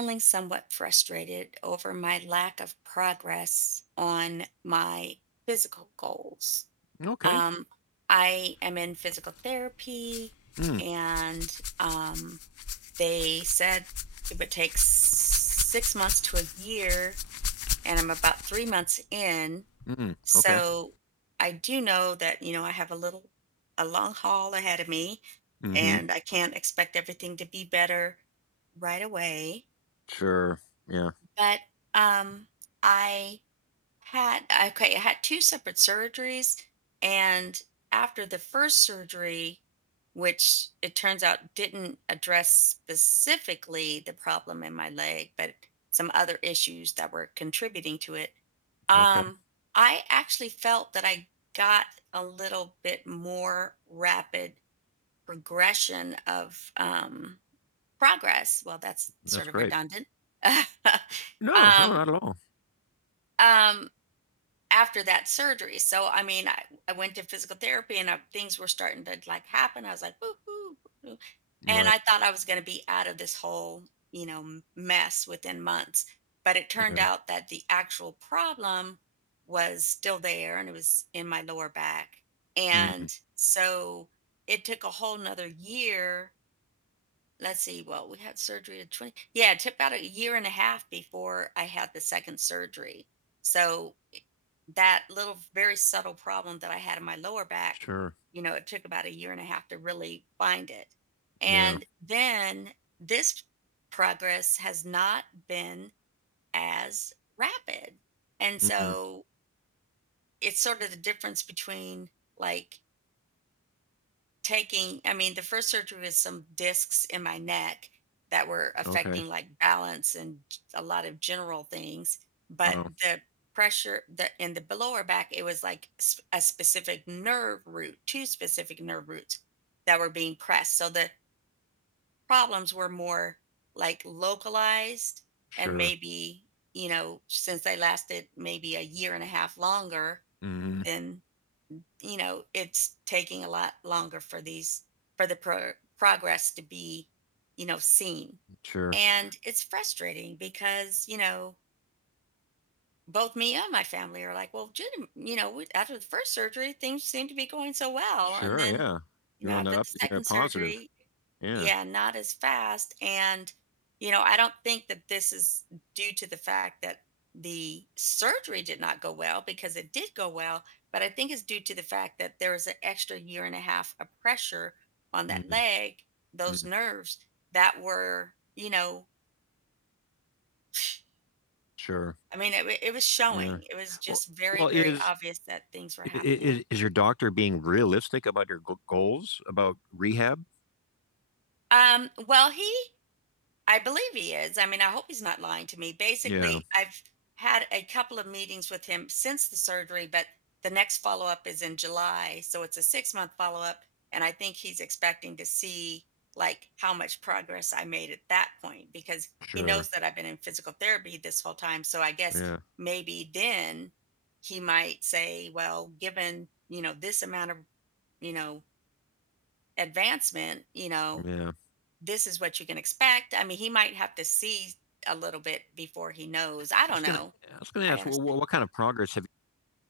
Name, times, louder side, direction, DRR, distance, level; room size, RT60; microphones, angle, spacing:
voice 1, 0.0-5.1 5.5-6.6 7.2-7.6 8.1-10.3 10.8-12.4 13.0-13.9 14.3-17.2 17.8-19.6 20.3-20.9 21.4-23.2 23.8-25.3 25.7-28.1 28.8-29.6 31.4-31.6 31.9-32.4 32.8-33.4 34.1-36.5 37.0-37.6 37.9-39.6 40.2-45.5 45.9-48.3 48.9-49.3 49.7-51.2 51.5-54.5 55.3-57.4 58.0-58.9 59.3-60.0 60.4-62.0 63.4-63.9 64.7-70.7 71.0-71.3 71.7-73.9 74.1-76.0 76.5-79.0 79.5-82.1 82.6-84.0 84.5-86.3 87.4-93.0 93.4-93.9 94.8-97.8 98.3-100.8 101.4-102.7 103.0-103.4 103.9-105.9 106.5-107.1 107.4-107.9 108.4-109.2 110.4-112.1 112.4-112.6 114.4-117.8 118.3-120.4 120.7-122.1 122.5-123.2 123.6-129.4 129.9-131.1 132.3-133.3 133.8-135.1 135.6-136.4 136.7-140.2 140.8-141.2 141.7-144.8 145.2-145.7 146.0-147.0 147.6-148.4 148.9-151.5 153.1-158.8 159.4-160.9 161.5-163.5 164.0-165.6 166.0-167.0 167.3-170.6 170.9-173.9 174.2-174.7 175.1-175.9 176.3-177.2 177.5-178.3 178.6-179.0 180.7-181.0 182.3-186.2 191.7-192.9 193.7-196.9 197.4-200.3 200.6-203.8 204.1-206.0 206.4-209.3 209.5-212.4 212.8-213.9 214.4-217.6 218.2-218.6 219.8-221.2 222.0-224.7 225.0-227.3 227.9-228.1, right 7 dB, 30° right, 0.8 m, -28 dB
voice 2, 7.0-7.4 10.6-10.8 19.9-20.6 25.6-26.0 30.1-30.6 30.9-31.1 49.0-49.2 59.3-59.7 61.4-62.3 71.6-71.9 76.9-77.0 82.7-82.9 97.9-98.1 101.5-101.8 108.6-108.9 118.8-119.2 122.6-122.8 135.5-135.9 140.4-140.9 148.6-148.9 158.3-159.0 159.4-159.8 160.1-160.7 161.4-161.7 175.3-175.4 176.5-176.6 181.8-182.1 183.3-183.6 183.9-184.2 184.6-185.1 186.1-190.4 196.3-196.6 209.5-209.8 212.3-212.6 221.2-221.5 227.1-227.2 227.6-229.3, left 4 dB, 70° left, 1.0 m, -29 dB
sound 1, 9.1-9.3 10.1-10.8 11.1-18.9 19.8-19.9 20.7-20.8, left 6 dB, 90° left, 1.3 m, -34 dB
open air
head